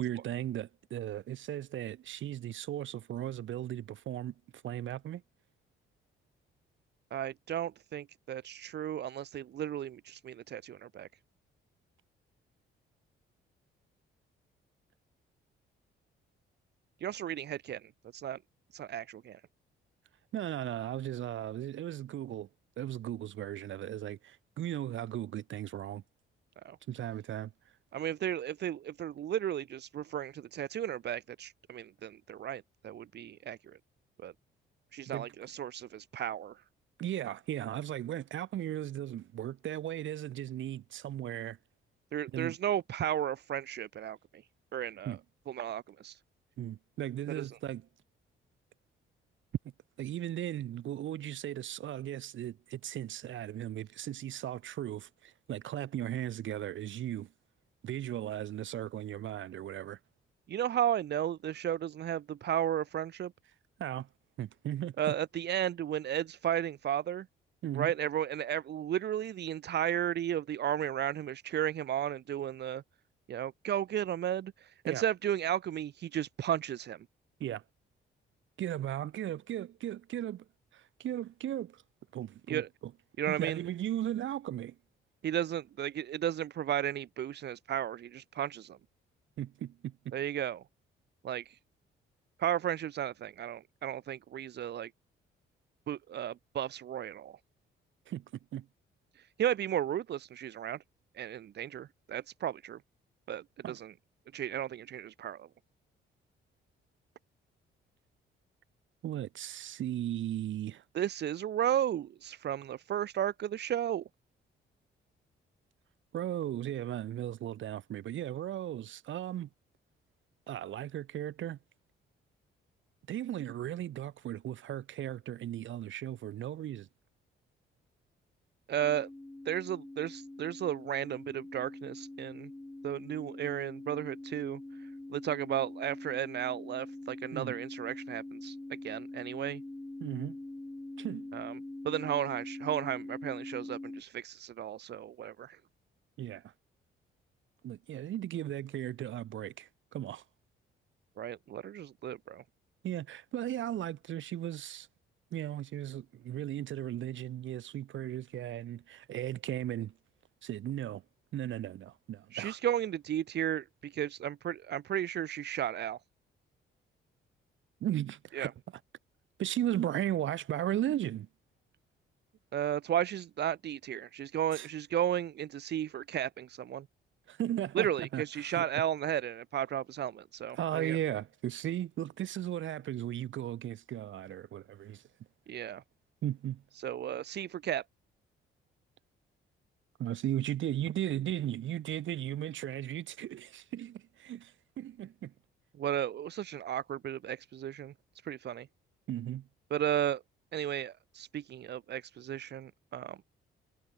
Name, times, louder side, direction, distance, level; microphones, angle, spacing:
voice 1, 0.0-5.2 20.3-22.5 22.8-26.0 26.9-27.5 35.1-35.3 37.0-41.6 42.3-42.6 45.1-45.2 46.6-47.9 50.0-57.3 57.8-60.0 63.8-64.1 64.4-65.1 67.6-67.9 74.9-75.0 77.4-77.6 78.6-80.4 80.7-81.8 82.1-82.6 83.3-84.8 89.4-90.1 98.1-98.2 98.5-98.7 103.6-103.8 109.0-110.8 116.1-119.5 120.5-121.6 123.1-126.9 137.3-137.6 140.0-140.4 141.0-141.3 146.2-146.5 147.6-150.2 152.8-154.9 155.3-159.9 160.4-161.0 161.3-162.5 167.8-168.5 169.4-171.3 174.5-174.7 177.3-178.6 180.6-185.0 186.2-186.6 190.0-195.3 199.1-199.5, right 12 dB, 75° right, 4.3 m, -36 dB
voice 2, 7.1-11.1 17.0-18.4 18.7-19.4 26.6-26.8 27.9-33.6 34.2-34.3 34.9-36.6 42.1-44.4 44.7-45.2 45.5-46.2 47.3-47.6 60.5-63.3 65.0-67.3 67.7-72.8 73.3-77.0 82.5-82.7 83.2-83.6 85.2-88.8 90.1-90.6 91.2-91.6 92.4-94.9 95.9-97.4 99.1-100.8 101.1-102.8 103.3-103.9 104.3-105.5 110.9-114.0 128.7-129.1 129.4-132.5 132.8-139.6 141.3-141.6 141.8-145.6 151.2-152.4 162.3-166.0 168.3-168.5 172.5-176.9 177.7-181.0 185.5-185.8 186.8-187.8 195.8-197.9 198.2-198.7 199.7-200.2 200.5-203.2, right 10 dB, 60° right, 0.9 m, -34 dB
sound 1, 128.8-144.0, left 2 dB, 10° left, 2.7 m, -44 dB
cardioid pair, 90°, 20 cm